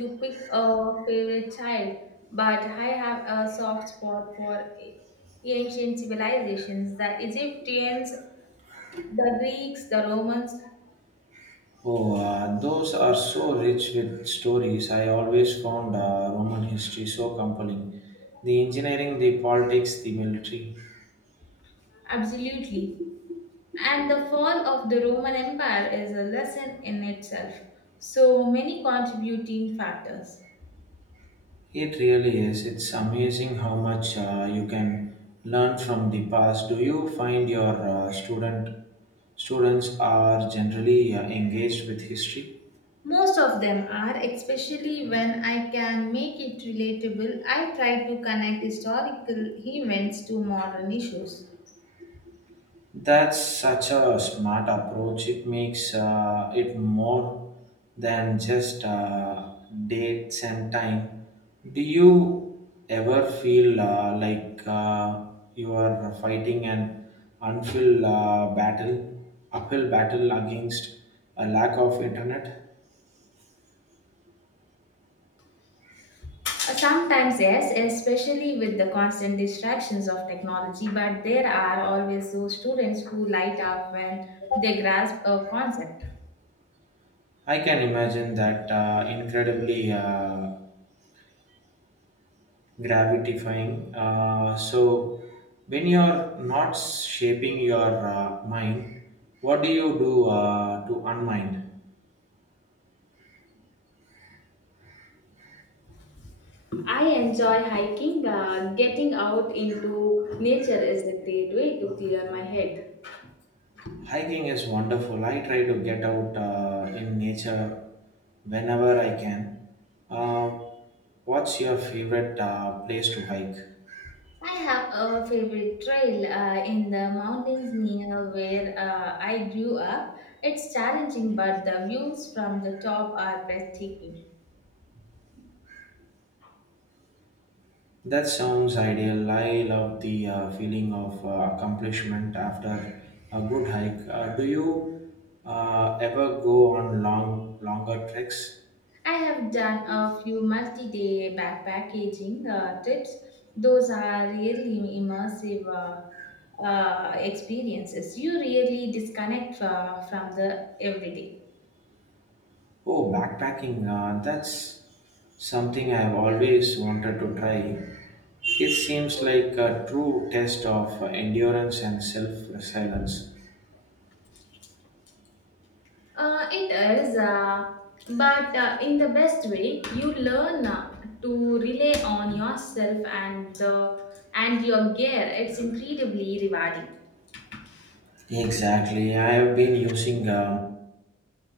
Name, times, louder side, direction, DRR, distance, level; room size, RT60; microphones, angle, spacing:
voice 1, 0.0-1.9 2.3-4.9 5.4-8.2 9.1-10.5 18.3-18.4 22.0-22.9 23.8-27.6 28.0-30.2 43.0-51.4 76.4-85.9 106.7-113.3 113.8-114.0 124.4-130.1 130.4-134.1 149.0-153.1 153.5-156.0 156.6-161.3 169.1-169.3 172.9-173.0 176.1-177.7 178.1-180.9 181.2-184.0 184.3-186.9 187.3-187.9, left 2 dB, 60° left, 4 dB, 1.4 m, -26 dB
voice 2, 8.7-9.1 11.3-11.5 11.8-17.9 18.4-21.0 22.8-23.4 31.7-35.1 35.4-38.7 39.4-42.4 52.9-57.4 58.0-61.1 61.6-62.4 62.9-65.2 65.6-66.9 67.4-69.1 69.5-70.9 71.4-72.6 87.5-90.5 92.8-95.1 95.7-99.0 99.4-101.6 104.9-105.0 105.4-105.6 114.0-117.8 118.4-119.5 120.1-120.6 121.3-124.1 132.8-132.9 135.7-135.8 138.0-143.0 143.3-144.8 145.4-148.5 149.9-150.0 155.1-155.3 156.2-156.3 162.9-164.8 165.4-168.1 168.4-173.2 188.3-190.6, right 1 dB, 35° right, 3 dB, 1.2 m, -25 dB
10.0 x 8.0 x 2.4 m, 0.86 s
head